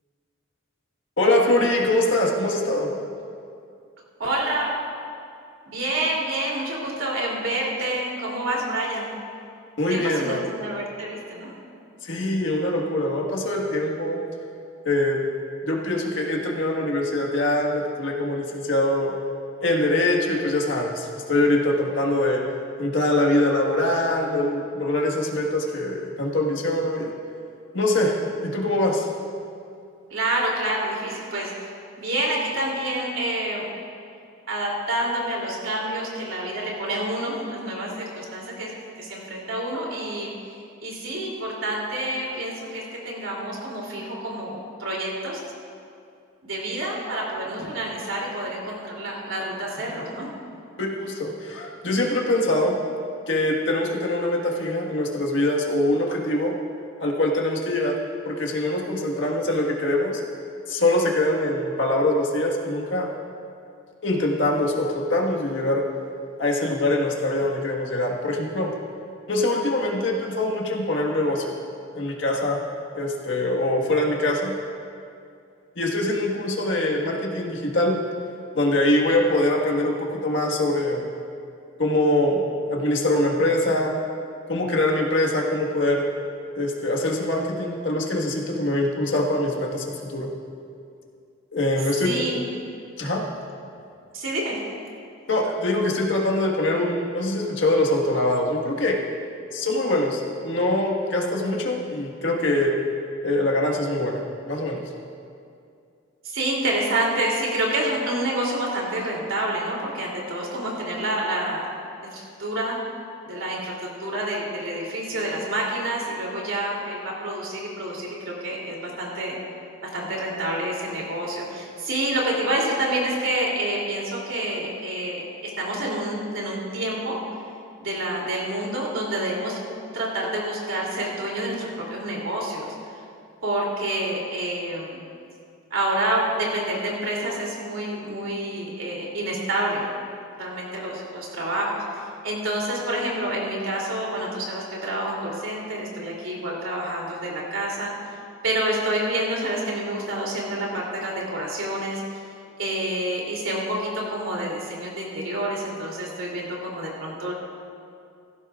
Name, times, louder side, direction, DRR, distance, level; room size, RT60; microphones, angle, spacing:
voice 1, 1.2-2.9 9.8-10.4 12.0-14.2 14.8-15.2 15.6-19.1 19.6-22.4 22.8-27.1 27.7-28.2 28.4-29.1 50.8-52.8 53.3-56.5 57.0-58.0 58.2-60.2 60.7-63.1 64.0-65.8 66.4-68.7 69.3-71.5 71.9-72.6 72.9-74.5 75.7-78.0 78.5-81.1 81.8-84.0 84.5-86.0 86.5-90.3 91.5-92.1 93.0-93.2 95.3-99.0 99.5-102.7 103.2-104.8, left 1 dB, 65° left, -1 dB, 1.6 m, -23 dB
voice 2, 4.2-4.8 5.7-9.1 9.9-11.5 30.1-31.5 32.0-33.7 34.5-38.7 39.0-40.3 40.8-45.4 46.4-50.3 92.0-92.4 94.1-94.6 106.2-111.7 112.1-112.8 113.2-113.7 114.0-119.4 119.8-127.2 127.8-129.6 129.9-132.7 133.4-135.0 135.7-139.8 140.3-147.9 148.4-152.0 152.6-157.3, right 1 dB, 85° right, -3 dB, 3.0 m, -28 dB
17.5 x 15.0 x 2.4 m, 2.4 s
head